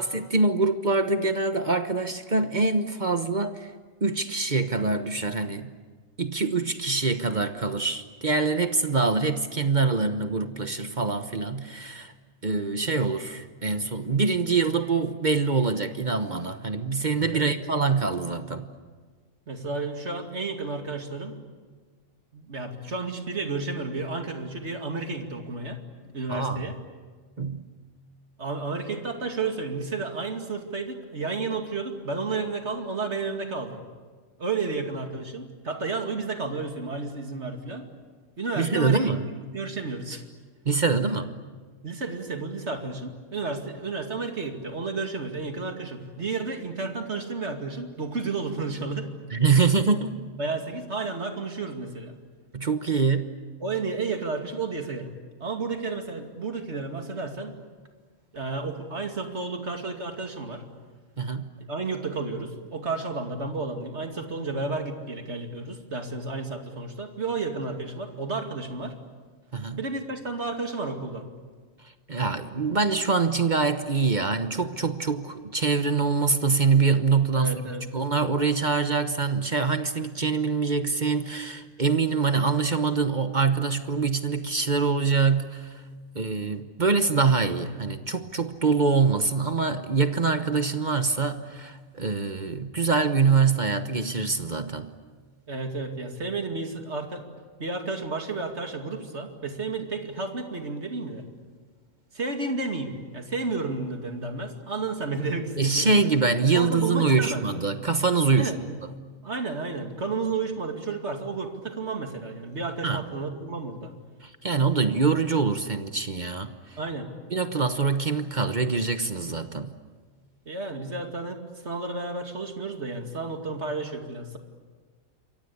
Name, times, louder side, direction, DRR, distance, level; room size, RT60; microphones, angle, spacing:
voice 1, 0.0-3.7 4.0-5.7 6.2-12.1 12.4-18.7 26.3-26.7 27.4-27.6 38.6-39.3 40.6-41.3 49.3-50.2 52.5-53.4 61.2-61.5 69.5-69.8 72.1-85.8 86.1-94.9 105.6-108.5 112.8-113.0 114.2-116.8 117.3-119.7, right 4 dB, 35° right, 9 dB, 1.2 m, -24 dB
voice 2, 19.5-21.4 22.3-25.8 26.1-26.8 28.4-33.8 34.4-37.9 38.4-39.2 39.5-40.2 41.8-49.1 50.4-52.2 53.6-55.1 55.4-57.5 58.3-60.6 61.6-69.0 69.8-71.3 77.3-77.8 95.5-97.3 97.6-101.3 102.1-105.9 106.5-107.4 108.3-108.6 109.2-113.9 116.8-117.1 120.5-124.4, right 3 dB, 55° right, 4 dB, 2.8 m, -32 dB
27.5 x 23.5 x 8.6 m, 1.5 s
omnidirectional pair, 1.4 m